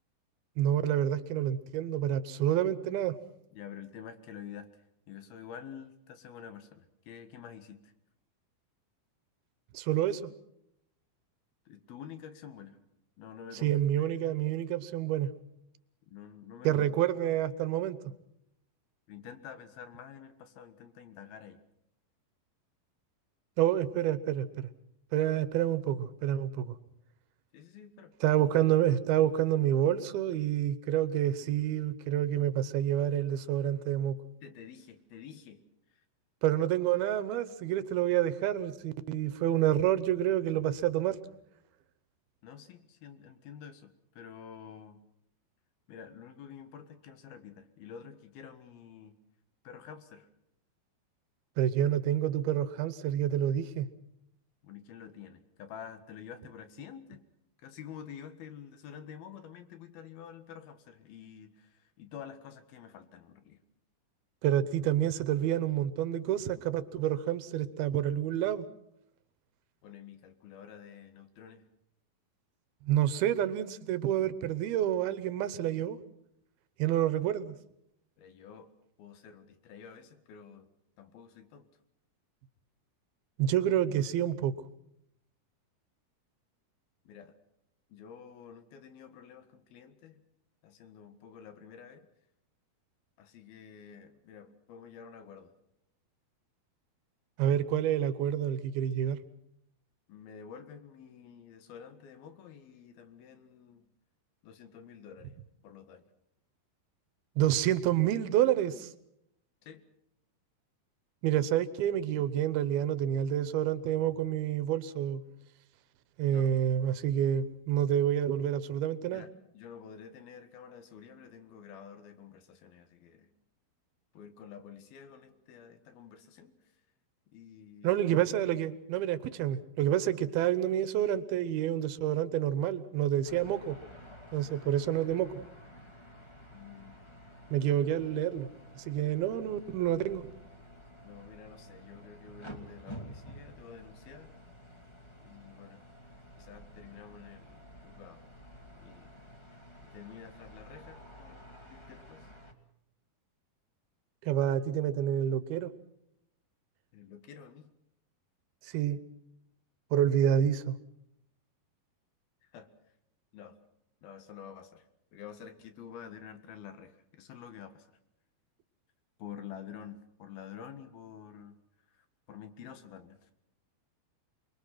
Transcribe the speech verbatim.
No, la verdad es que no lo entiendo para absolutamente nada. Ya, pero el tema es que lo ayudaste. Y eso igual te hace buena persona. ¿Qué, qué más hiciste? Solo eso. Es tu única acción buena. No, no me Sí, es mi convence. única, mi única opción buena. No, no me Que convence. recuerde hasta el momento. Pero intenta pensar más en el pasado, intenta indagar ahí. Oh, espera, espera, espera. Espera, espérame un poco, espérame un poco. Sí, sí, sí, pero. Estaba buscando, estaba buscando mi bolso y creo que sí, creo que me pasé a llevar el desodorante de moco. Te, te dije, te dije. Pero no tengo nada más, si quieres te lo voy a dejar. Si fue un error, yo creo que lo pasé a tomar. No, sí, sí, en- entiendo eso. Pero. Mira, lo único que me importa es que no se repita. Y lo otro es que quiero a mi perro hámster. Pero yo no tengo tu perro hámster, ya te lo dije. Bueno, ¿y quién lo tiene? Capaz te lo llevaste por accidente. Casi como te llevaste el desodorante de moco, también te pudiste haber llevado el perro hámster. Y, y todas las cosas que me faltan en realidad. Pero a ti también se te olvidan un montón de cosas, capaz tu perro hámster está por algún lado. Bueno, en mi calculadora de neutrones. No sé, tal vez se te pudo haber perdido o alguien más se la llevó y no lo recuerdas. Mira, yo puedo ser un distraído a veces, pero tampoco soy tonto. Yo creo que sí, un poco. Mira, yo nunca he tenido problemas con clientes, haciendo un poco la primera vez. Así que, mira, podemos llegar a un acuerdo. A ver, ¿cuál es el acuerdo al que quieres llegar? Me devuelves mi desodorante de moco y también doscientos mil dólares por los daños. ¡Doscientos mil dólares! Sí, Mira, ¿sabes qué? Me equivoqué, en realidad no tenía el desodorante de moco en mi bolso, no, eh, así que no te voy a devolver absolutamente nada. mira, yo no podré tener cámara de seguridad, pero tengo grabador de conversaciones, así que puedo ir con la policía con este, esta conversación No, lo y que pasa, lo que, no, mira, escúchame, lo que pasa es que estaba viendo mi desodorante y es un desodorante normal, no te decía moco, entonces por eso no es de moco, mm, me equivoqué al leerlo, así que no, no, no lo tengo. no, mira, no sé, yo creo que voy donde la policía, te voy a denunciar y bueno, quizás terminamos en el juzgado y, y terminas tras la reja, como dice el juez. Capaz a ti te meten en el loquero, Eh, Lo quiero a mí. sí, por olvidadizo. No, no, eso no va a pasar. Lo que va a pasar es que tú vas a terminar tras la reja. Eso es lo que va a pasar. Por ladrón, por ladrón y por, por mentiroso también.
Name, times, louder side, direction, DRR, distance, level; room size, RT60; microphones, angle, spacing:
voice 1, 0.6-3.2 9.7-10.3 13.6-15.3 16.6-18.0 23.6-24.7 25.1-26.7 28.2-34.2 36.4-41.2 51.6-53.9 64.4-68.6 72.8-76.0 76.8-77.6 83.4-84.5 97.4-99.2 107.4-108.9 111.2-115.2 116.2-119.2 127.8-133.8 134.3-135.4 137.5-138.5 138.8-140.2 154.2-155.7 158.6-159.0 159.9-160.8, right 11 dB, 85° right, 14 dB, 3.0 m, -28 dB
voice 2, 3.5-4.7 5.1-7.9 11.7-12.8 13.2-14.1 16.1-16.9 19.1-21.6 27.5-28.1 34.4-35.6 35.9-36.0 42.4-45.0 45.9-49.2 49.7-50.3 54.6-57.2 57.6-63.6 69.8-71.6 78.2-78.7 79.0-80.7 81.0-81.7 87.1-87.4 87.9-90.2 90.6-92.1 93.2-95.5 100.1-103.9 104.4-105.3 105.6-106.1 109.6-109.8 116.3-116.5 119.1-123.3 124.1-126.6 127.3-128.0 136.5-137.0 141.0-144.4 145.2-145.8 146.4-148.2 148.8-149.2 149.8-152.3 156.9-157.7 162.4-162.7 163.3-163.6 164.0-164.9 165.1-167.9 169.2-171.6 171.9-173.3, left 8 dB, 80° left, 9 dB, 3.6 m, -49 dB
sound 1, 133.2-152.5, equal, 15° left, 1.1 m, -51 dB
28.5 x 21.5 x 5.9 m, 0.77 s
omnidirectional pair, 4.3 m